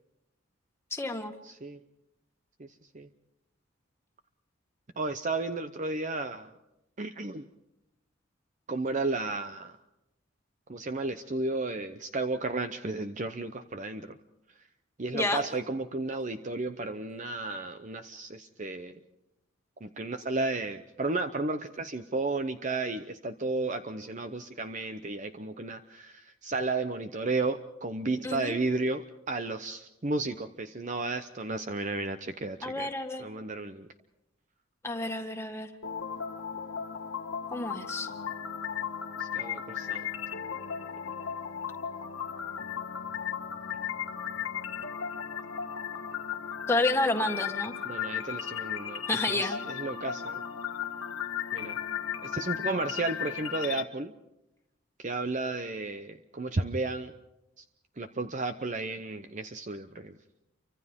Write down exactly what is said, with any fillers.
Sí, amor. Sí, sí, sí, sí. Oh, estaba viendo el otro día cómo era la, cómo se llama el estudio de Skywalker Ranch, pues de George Lucas por adentro. Y es lo caso, hay ¿Ya? como que un auditorio para una, unas, este, como que una sala de, para una, para una orquesta sinfónica y está todo acondicionado acústicamente y hay como que una sala de monitoreo con vista de Ujú. vidrio a los músicos. Pues no va esto, no, mira, mira, chequea, A chequea. ver, a Te voy a ver. mandar un link. A ver, a ver, a ver. ¿Cómo es? Skywalker Sound. Todavía no lo mandas, ¿no? No, no, ahí te lo estoy mandando. Ah, Es, ya. es lo caso. Mira, este es un comercial, por ejemplo, de Apple, que habla de cómo chambean los productos de Apple ahí en, en ese estudio, por ejemplo.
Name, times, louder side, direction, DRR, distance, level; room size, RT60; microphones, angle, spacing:
voice 1, 0.9-1.3 15.1-15.4 28.2-28.5 32.6-33.3 34.8-35.7 37.5-38.1 46.7-47.7 49.1-49.6, left 2 dB, 15° left, 4 dB, 1.8 m, -30 dB
voice 2, 1.4-1.8 2.6-2.7 2.9-3.1 5.0-6.5 7.0-7.4 8.7-9.8 10.7-14.2 15.0-19.0 19.8-32.9 33.2-33.9 39.2-40.1 47.8-49.0 49.3-50.4 51.5-51.8 52.2-54.1 55.0-57.1 57.6-57.7 58.0-60.1, right 3 dB, 40° right, 8 dB, 0.7 m, -33 dB
sound 1, 35.8-53.8, left 8 dB, 85° left, 1.4 m, -35 dB
29.5 x 25.0 x 3.7 m, 0.91 s
head